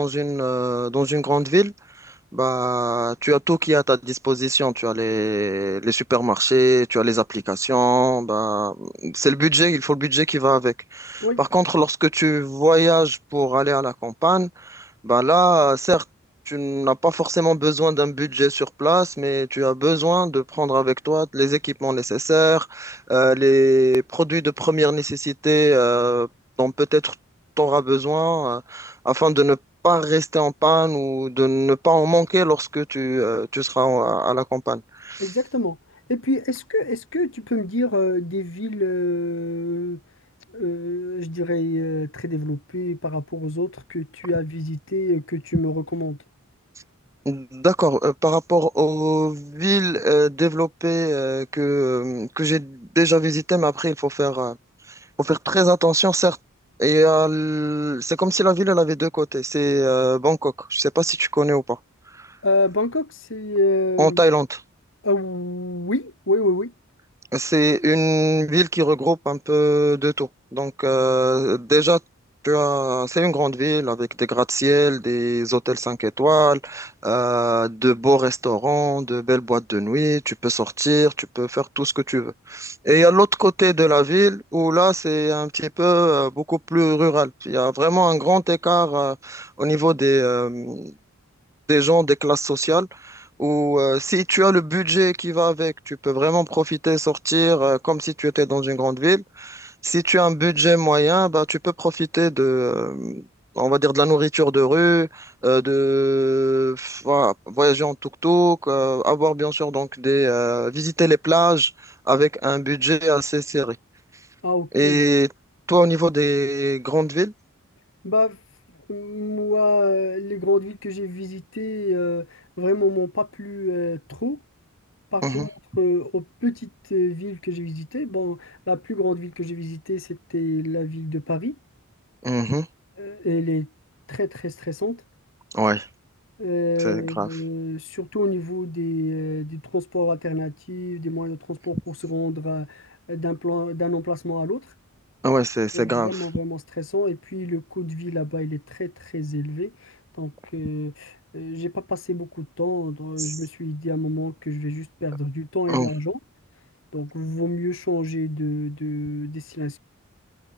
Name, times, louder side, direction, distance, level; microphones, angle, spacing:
voice 1, 0.0-1.7 2.0-16.0 16.5-26.3 26.6-27.1 27.6-29.6 29.8-35.3 47.3-54.6 55.2-56.4 56.8-61.8 62.2-62.3 64.0-64.6 67.3-72.0 72.4-90.9 91.7-103.2 103.6-113.8 114.7-115.3 115.7-117.3 125.2-125.5 132.2-132.7 135.5-135.9 136.8-137.3 145.2-146.3 153.2-153.4 155.7-155.9, right 1 dB, 15° right, 2.7 m, -20 dB
voice 2, 35.2-40.0 40.5-46.2 62.4-64.2 65.0-66.7 114.4-115.0 118.0-118.4 118.9-124.4 125.1-131.6 133.0-133.7 134.1-135.0 136.4-144.7 145.7-156.2 156.9-159.8, left 1 dB, 65° left, 5.4 m, -26 dB
head